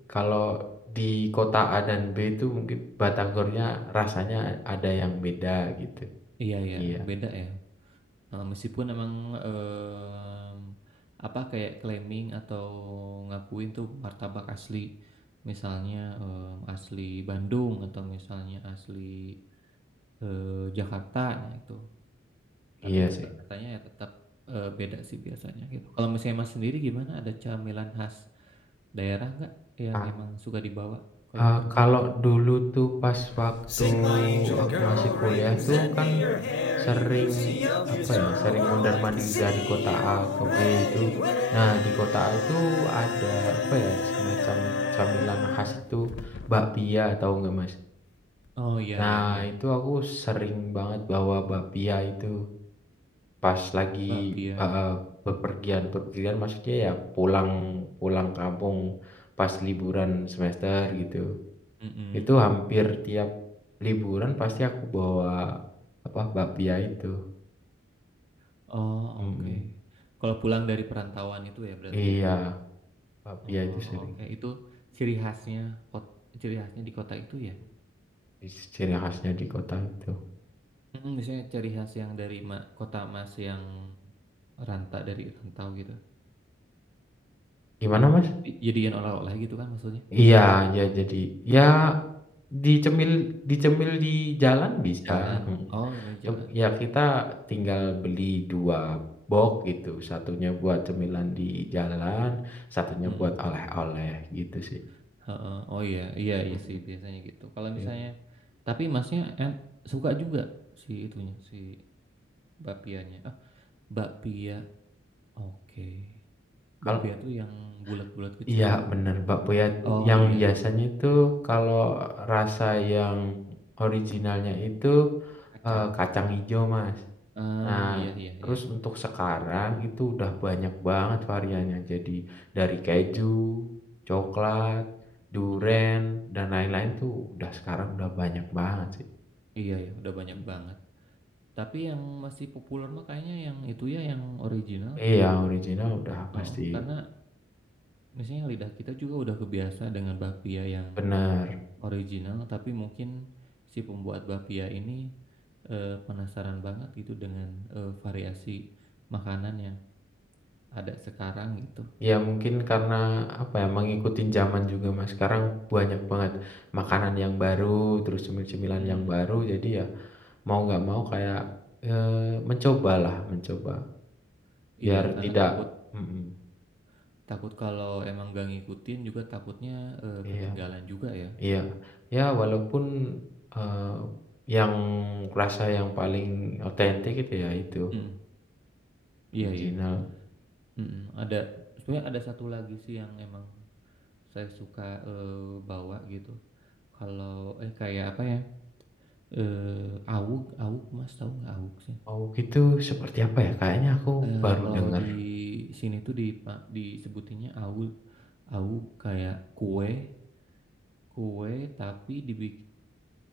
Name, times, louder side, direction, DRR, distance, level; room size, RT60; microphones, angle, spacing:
voice 1, 0.1-0.6 0.9-5.9 6.7-7.0 22.8-23.3 29.9-30.1 31.4-36.2 36.8-37.6 37.9-47.7 49.0-52.5 53.4-55.0 55.3-61.4 62.1-63.3 63.8-65.6 66.1-67.2 69.2-69.6 71.9-72.6 73.3-74.1 78.4-80.2 87.8-88.3 90.1-92.0 92.5-95.7 96.3-99.0 99.3-104.8 106.5-106.6 107.8-107.9 116.8-117.0 118.5-125.1 125.4-126.9 127.6-128.1 128.4-133.7 134.1-134.8 135.3-138.9 140.3-140.4 145.0-146.8 151.0-151.5 162.0-170.1 170.5-171.4 171.8-173.8 174.8-175.5 175.9-176.3 180.2-180.6 181.4-183.2 183.5-184.1 184.5-187.9 189.4-190.0 202.1-205.0, left 1 dB, 10° left, 4 dB, 0.7 m, -26 dB
voice 2, 6.4-8.0 8.3-19.4 20.2-21.9 22.8-23.1 23.5-24.1 24.5-28.7 28.9-29.5 29.8-31.0 31.3-31.8 48.6-49.5 54.1-54.7 61.8-62.3 68.7-72.2 73.4-75.8 76.4-77.6 80.9-83.9 84.6-86.0 88.6-90.1 95.1-96.6 103.0-103.4 104.9-109.6 109.8-110.5 110.8-111.8 112.6-114.6 115.3-116.2 116.8-119.0 119.8-120.6 125.7-125.9 127.4-128.6 139.6-140.8 141.6-145.0 146.3-147.1 148.1-151.0 151.8-153.3 153.7-155.1 155.6-158.6 159.1-159.8 160.7-161.9 168.7-169.1 174.8-175.6 176.9-177.0 177.3-181.4 187.9-188.2 189.3-189.7 190.8-191.5 191.8-193.6 194.3-198.5 199.3-202.0 204.2-210.1 211.1-212.6, right 3 dB, 30° right, 8 dB, 0.3 m, -34 dB
sound 1, 33.2-46.6, left 4 dB, 60° left, 0.4 m, -28 dB
8.0 x 4.6 x 5.4 m, 0.79 s
head